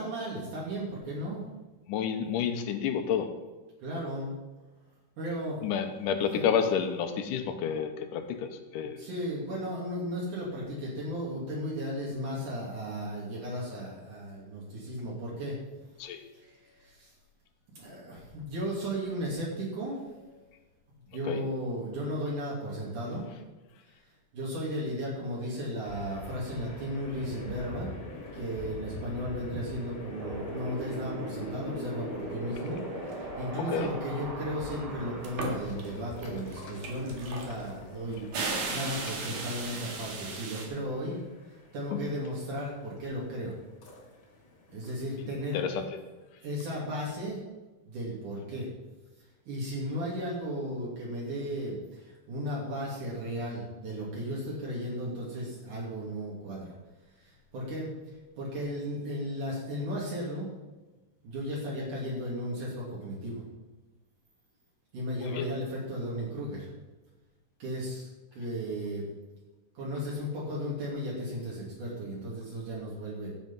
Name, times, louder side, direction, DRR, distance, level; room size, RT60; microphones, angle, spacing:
voice 1, 0.0-1.4 3.8-4.4 5.2-5.7 6.3-6.4 8.8-15.6 16.3-17.1 17.7-20.0 21.1-23.3 24.3-27.9 28.3-41.2 41.7-43.5 44.7-45.6 46.4-47.4 47.9-48.7 49.5-56.7 57.2-57.9 58.4-60.5 61.2-63.4 64.9-66.7 67.6-68.1 68.3-69.0 69.8-73.3, equal, 70° right, -5 dB, 4.1 m, -35 dB
voice 2, 1.9-3.3 5.6-9.0 16.0-16.2 21.2-21.4 33.7-33.9 41.9-42.0 45.5-45.9 65.2-65.5, left 7 dB, 85° left, 7 dB, 2.6 m, -30 dB
short train cross countryside + steps, 25.8-45.2, left 2 dB, 40° left, 2.7 m, -45 dB
Wind, 30.2-35.6, right 3 dB, 45° right, 2.3 m, -40 dB
sound 1, 35.2-35.9 36.2-40.7, right 3 dB, 85° right, 3.6 m, -35 dB
13.5 x 7.7 x 5.5 m, 1.2 s
omnidirectional pair, 3.7 m